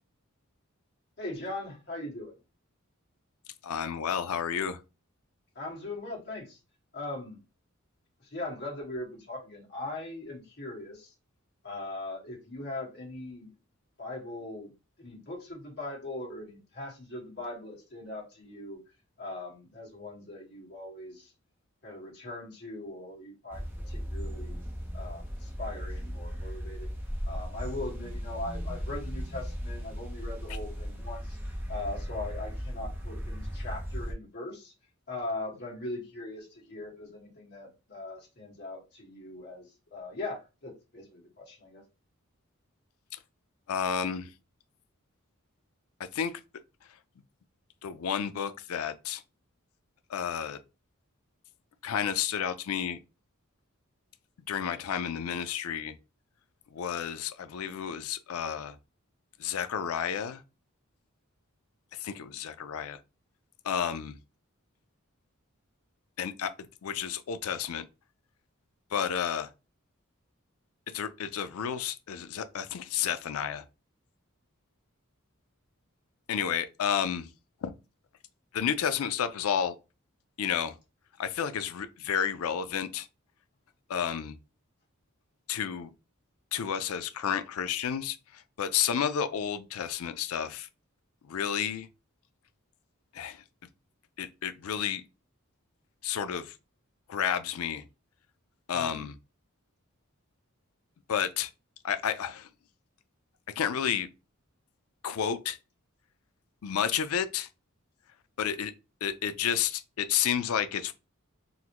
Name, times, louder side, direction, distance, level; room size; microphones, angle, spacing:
voice 1, 1.2-2.3 5.5-6.6 6.9-7.4 8.2-11.1 11.6-13.5 14.0-18.8 19.2-21.3 21.8-24.6 24.9-26.9 27.3-31.4 31.7-34.7 35.1-41.8 98.7-99.1, left 2 dB, 50° left, 1.5 m, -40 dB
voice 2, 3.6-4.8 43.1-43.2 43.7-44.3 46.0-46.3 47.8-49.2 50.1-50.6 51.8-53.0 54.5-55.9 56.7-58.8 59.4-60.4 61.9-63.0 63.6-64.2 66.2-66.5 66.8-67.9 68.9-69.5 70.9-73.6 76.3-77.3 77.6-77.7 78.5-79.7 80.4-80.8 81.2-83.1 83.9-84.4 85.5-85.9 86.5-90.7 91.2-91.9 93.1-93.4 94.2-95.0 96.0-96.6 97.1-97.8 98.7-99.1 101.1-101.5 101.8-102.5 103.6-104.1 105.0-105.6 106.6-107.5 108.4-108.7 109.0-110.9, left 8 dB, 85° left, 0.4 m, -31 dB
sound 1, 23.5-34.1, equal, 10° right, 0.6 m, -37 dB
3.9 x 2.1 x 2.9 m
head